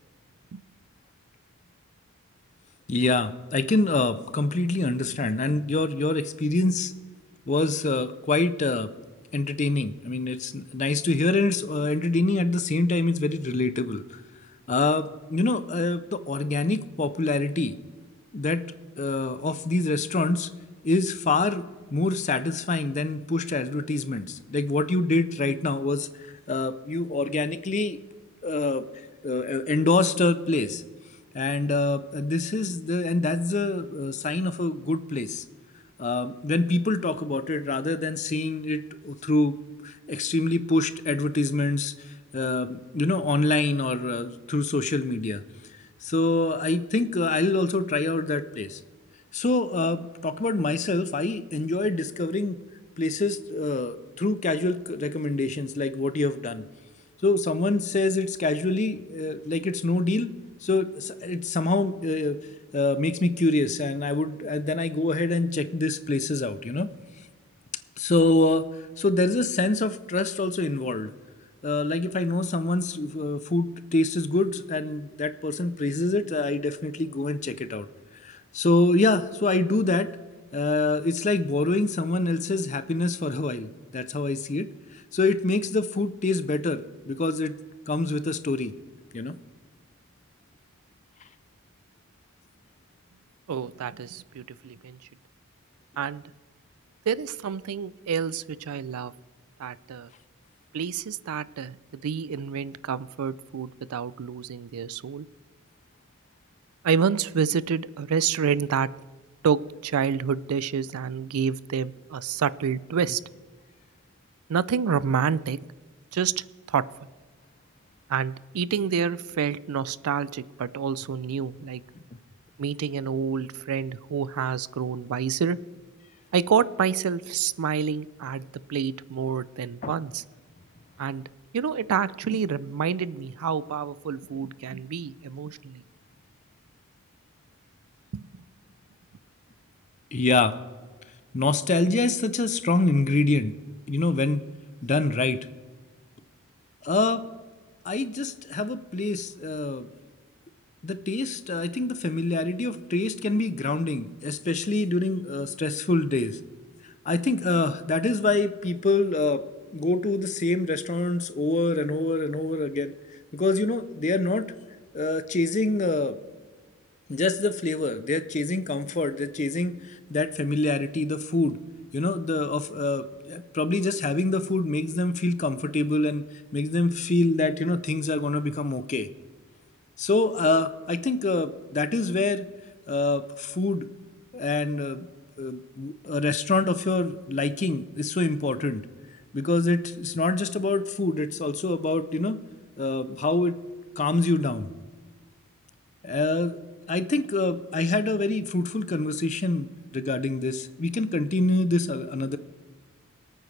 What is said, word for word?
Yeah, I can uh, completely understand, and your your experience was uh, quite uh, entertaining. I mean, it's nice to hear, and it's uh, entertaining at the same time. It's very relatable. Uh, you know, uh, the organic popularity that uh, of these restaurants is far more satisfying than pushed advertisements. Like what you did right now was uh, you organically uh, uh, endorsed a place, and uh, this is the and that's a, uh sign of a good place. Uh, when people talk about it rather than seeing it through extremely pushed advertisements, uh, you know, online or uh, through social media. So I think uh, I'll also try out that place. So uh, talk about myself. I enjoy discovering places uh, through casual c- recommendations, like what you have done. So someone says it's casually, uh, like it's no deal. So s- it somehow uh, uh, makes me curious, and I would uh, then I go ahead and check these places out. You know, so uh, so there is a sense of trust also involved. Uh, like if I know someone's uh, food taste is good and that person praises it, I definitely go and check it out. So yeah, so I do that. Uh, it's like borrowing someone else's happiness for a while. That's how I see it. So it makes the food taste better because it comes with a story, you know. Oh, that is beautifully mentioned. And there is something else which I love, that uh, places that uh, reinvent comfort food without losing their soul. I once visited a restaurant that took childhood dishes and gave them a subtle twist. Nothing romantic, just thoughtful. And eating there felt nostalgic but also new, like meeting an old friend who has grown wiser. I caught myself smiling at the plate more than once. And you know, it actually reminded me how powerful food can be emotionally. Yeah, nostalgia is such a strong ingredient, you know, when done right. Uh, I just have a place. Uh, the taste, uh, I think the familiarity of taste can be grounding, especially during uh, stressful days. I think uh, that is why people uh, go to the same restaurants over and over and over again, because you know they are not uh, chasing uh, just the flavor. They are chasing comfort. They're chasing that familiarity, the food. You know, the of uh, probably just having the food makes them feel comfortable and makes them feel that you know things are going to become okay. So uh, I think uh, that is where uh, food and uh, uh, a restaurant of your liking is so important, because it, it's not just about food; it's also about you know uh, how it calms you down. Uh, I think uh, I had a very fruitful conversation regarding this. We can continue this uh, another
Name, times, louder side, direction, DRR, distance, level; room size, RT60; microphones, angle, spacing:
voice 1, 2.9-6.9 7.5-8.9 9.3-14.2 14.7-17.8 18.3-18.7 19.0-20.5 20.8-26.1 26.5-28.0 28.4-28.9 29.2-30.8 31.3-35.4 36.0-39.6 39.8-45.4 46.0-48.8 49.3-52.6 53.0-56.6 57.2-60.3 60.6-62.4 62.7-66.9 68.0-71.1 71.6-77.9 78.2-80.1 80.5-84.7 84.9-87.6 87.9-88.7 89.1-89.4 129.8-130.0 132.3-132.4 140.1-140.5 141.3-143.5 143.9-144.4 144.8-145.4 146.8-147.2 147.8-149.9 150.8-156.4 157.1-159.4 159.7-162.9 163.3-164.5 164.9-166.2 167.1-171.6 171.9-176.2 176.5-179.1 180.0-182.4 182.9-183.9 184.3-185.1 185.4-188.8 189.3-192.4 192.8-193.6 194.0-194.7 196.0-196.6 196.9-199.7 199.9-202.4, left 2 dB, 35° left, 14 dB, 0.5 m, -25 dB
voice 2, 93.5-95.0 96.0-96.2 97.1-99.1 99.6-100.1 100.7-105.3 106.8-108.9 109.4-113.2 114.5-115.6 116.1-116.8 118.1-121.8 122.6-125.6 126.3-128.4 128.7-130.2 131.0-131.2 131.5-135.8 138.1-138.3, right 7 dB, 90° right, 19 dB, 0.4 m, -28 dB
24.0 x 9.0 x 3.3 m, 1.4 s
head